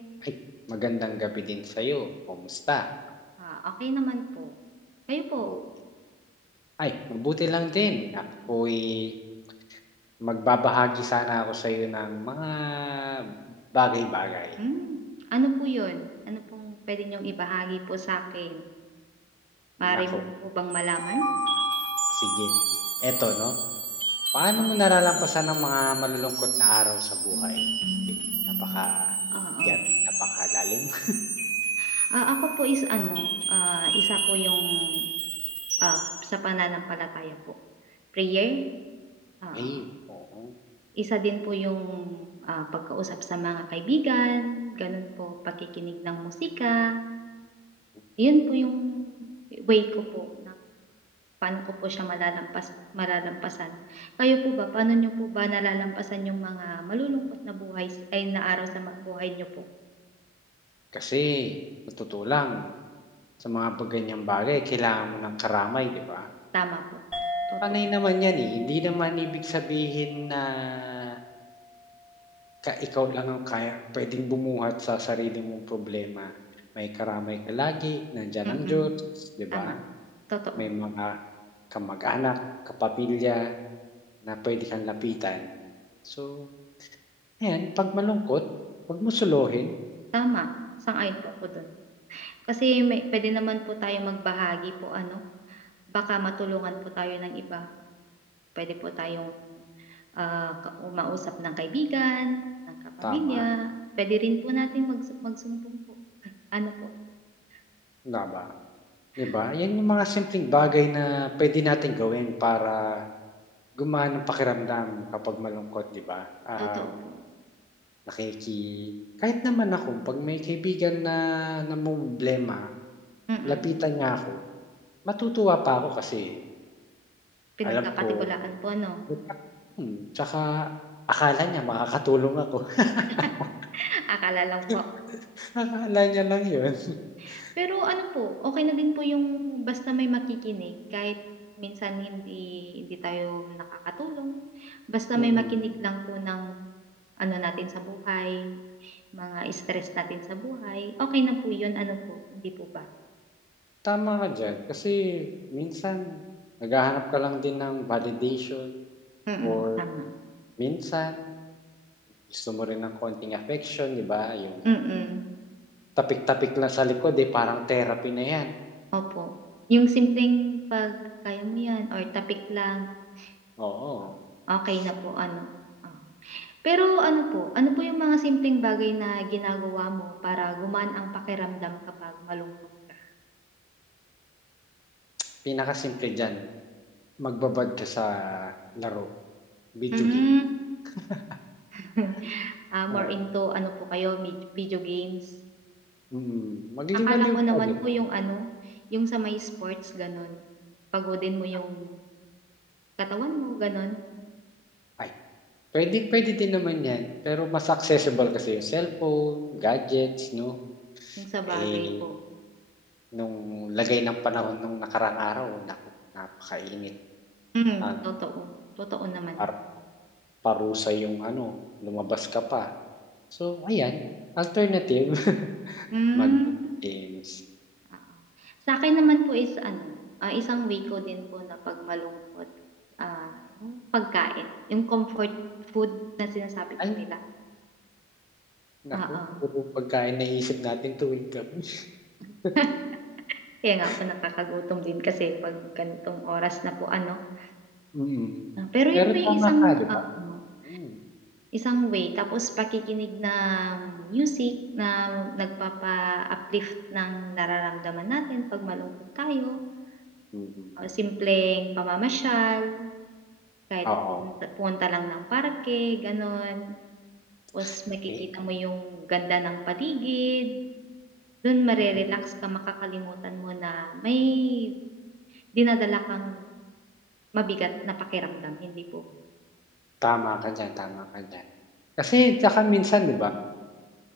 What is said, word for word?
Ay, magandang gabi din sa'yo. Kumusta? Ah, okey naman po. Kayo po? Ay, mabuti lang din. Ako'y magbabahagi sana ako sa'yo ng mga bagay-bagay. Hmm, ano po 'yun? Ano pong puwede niyong ibahagi po sa'kin? Maaari mo Naku, po bang malaman? sige. Eto 'no, paano mo nalalampasan ang mga malulungkot na araw sa buhay? Napaka Oo. yan, napakalalim. Ah, ako po is ano, ah, isa po yung, ah, sa pananampalataya po, prayer, oo. Ay, oo. Isa din po yung, ah, pagkausap sa mga kaibigan, gano'n po, pakikinig ng musika. 'Yun po yung way ko po na paano ko po siya malalampas malalampasan. Kayo po ba, paano niyo po ba nalalampasan yung mga malulungkot na buhay ay na araw sa ma buhay niyo po? Kasi sa totoo lang, sa mga pa ganyang bagay kailangan mo ng karamay, 'di ba? Tama po, Panay totoo. naman 'yan, eh, hindi naman ibig sabihin na ka ikaw lang ang kaya puwedeng bumuhat sa sarili mong problema. May karamay ka lagi, nandiyan ang Diyos, Mm, 'di ba? tama, totoo. May mga kamag-anak, kapamilya na puwede kang lapitan. So, ayan 'pag malungkot, 'wag mo solohin. Tama, sang-ayon po ako dun. Kasi may puwede naman po tayong magbahagi po ano, baka matulungan po tayo ng iba. Puwede po tayong, ah, ka umausap ng kaibigan, ng Tama, kapamilya, puwede rin po nating magsu magsumbong po. Ay, ano po, tama. 'Di ba? 'Yan yung mga simpleng bagay na puwede nating gawin para gumaan ang pakiramdam kapag malungkot, 'di ba? Um, totoo po. nakiki kahit naman ako 'pag may kaibigan na namomroblema, Mm, lapitan niya ako, matutuwa pa ako kasi alam ko pinagkakatiwalaan po 'no? hmm, tsaka akala niya makakatulong ako. Akala lang po. Akala niya lang 'yun. Pero ano po, okey na din po yung basta may makikinig kahit minsan hindi hindi tayo nakakatulong, basta may Mm, makinig lang po ng ano natin sa buhay, mga stress natin sa buhay, okey na po yun, ano po, hindi po ba? tama ka diyan kasi minsan naghahanap ka lang din ng validation or Mm, tama. minsan gusto mo rin ng konting affection, 'di ba? Yung Mm, tapik-tapik lang sa likod, eh, parang therapy na 'yan. opo. Yung simpleng 'pag, "Kaya mo yan," or tapik lang, Oo. okey na po ano, oo. Pero ano po, ano po yung mga simpleng bagay na ginagawa mo para gumaan ang pakiramdam kapag malungkot ka? Pinakasimple diyan, magbabad ka sa laro, video game. Hmm. Ah, more Oo, into ano po kayo, vid video games? mm, Akala magliliwaliw ko ka, naman 'di po ba? yung ano, yung sa may sports gano'n, pagodin mo yung katawan mo gano'n? Ay, puwede puwede din naman 'yan, pero mas accessible kasi yung cellphone, gadgets 'no? Yung sabagay po. Eh, nung lagay ng panahon nung nakaraang araw, naku, napakainit at Mm, totoo, totoo naman. par parusa yung ano, lumabas ka pa. So ayan, alternative, mag-video Hmm, games. oo. Sa'kin naman po is ano, ah, isang way ko din po na 'pag malungkot, ah, yung pagkain, yung comfort food na sinasabi po Ay, nila, naku, oo. puro pagkain naiisip natin tuwing gabi. Kaya nga po nakakagutom din kasi 'pag ganitong oras na po ano, Mm. ah, pero yun Pero po yung tama isang ka, 'di ba? oo. Hmm, Isang way tapos pakikinig ng music na nagpapa-uplift ng nararamdaman natin 'pag malungkot tayo, o mm. simpleng pamamasyal, kahit Oo, pumunta pumunta lang ng parke gano'n, tapos eh, makikita mo yung ganda ng paligid, dun mare-relax ka, makakalimutan mo na may dinadala kang mabigat na pakiramdam, hindi po? tama ka diyan, tama ka diyan. Kasi tsaka minsan 'di ba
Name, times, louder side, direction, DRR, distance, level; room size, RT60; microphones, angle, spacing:
voice 1, 0.7-2.9 5.4-5.6 6.8-9.1 9.7-9.8 10.2-13.3 13.7-14.6 19.8-20.2 22.1-22.5 23.0-23.5 24.3-27.7 28.6-29.2 29.6-29.8 30.2-31.2 39.5-40.5 60.9-61.6 62.0-62.7 63.4-66.3 67.6-71.2 72.6-76.3 76.8-78.9 79.2-79.8 80.6-81.2 81.7-82.4 82.8-83.5 84.2-85.5 86.0-86.5 86.8-86.9 87.4-88.4 88.9-89.8 103.0-103.4 108.0-108.5 109.2-113.1 113.8-117.0 118.1-118.9 119.2-122.7 123.4-124.4 125.0-126.4 127.6-128.3 129.1-129.2 129.8-130.7 131.1-133.3 134.7-134.8 135.1-136.9 137.2-137.5 145.1-145.6 153.8-156.2 156.6-158.8 159.4-159.8 160.6-161.3 162.3-164.7 166.0-168.5 173.6-174.2 185.4-186.4 187.2-189.1 189.7-190.2 190.9-191.2 192.9-193.2 196.1-197.8 205.0-205.1 205.7-210.6 211.0-212.0 213.1-215.8 216.1-216.9 217.8-218.0 219.4-219.5 220.4-221.5 221.8-222.7 223.4-224.0 224.4-225.9 226.1-226.4 226.8-227.4 236.8-237.0 238.8-241.9 243.8-244.0 247.9-248.5 248.9-250.0 250.6-251.0 260.3-260.8 263.8-264.3 267.6-267.8 268.1-268.3 280.0-281.4 282.0-283.3, left 2 dB, 20° left, 9 dB, 0.4 m, -27 dB
voice 2, 3.4-4.5 5.1-5.5 14.6-18.7 19.8-21.3 24.3-24.8 29.3-29.9 31.8-35.1 35.8-37.6 38.1-38.6 39.4-39.9 41.0-47.0 48.2-49.9 50.1-50.5 51.4-52.7 52.9-59.6 66.5-66.8 67.5-67.8 78.4-78.9 79.5-79.8 80.3-80.7 90.1-90.5 90.9-91.7 92.1-95.2 95.5-95.7 95.9-97.7 98.6-99.5 99.9-103.7 104.0-105.8 106.2-106.9 109.1-109.4 116.6-117.2 123.3-123.7 127.6-129.0 133.7-134.9 137.2-141.2 141.6-146.6 147.2-152.9 159.3-160.0 164.6-165.2 168.9-169.3 169.7-173.3 174.5-175.5 175.8-182.5 182.9-183.1 189.9-190.4 191.7-195.2 196.9-198.5 198.9-200.4 200.9-202.1 203.0-204.0 211.2-212.2 217.5-218.5 218.8-219.4 225.9-226.5 228.1-228.2 228.4-232.5 233.0-235.3 235.7-237.2 238.9-239.4 242.2-242.7 243.3-247.5 248.6-250.8 251.5-259.6 260.8-262.9 263.7-264.3 264.6-266.7 267.5-270.6 271.4-274.8 275.5-276.4 277.3-279.0, right 3 dB, 40° right, 10 dB, 0.4 m, -28 dB
sound 1, 20.7-36.2, right 5 dB, 85° right, 1.4 m, -27 dB
sound 2, 67.1-72.0, left 1 dB, 5° right, 0.7 m, -37 dB
7.2 x 4.5 x 6.7 m, 1.4 s
head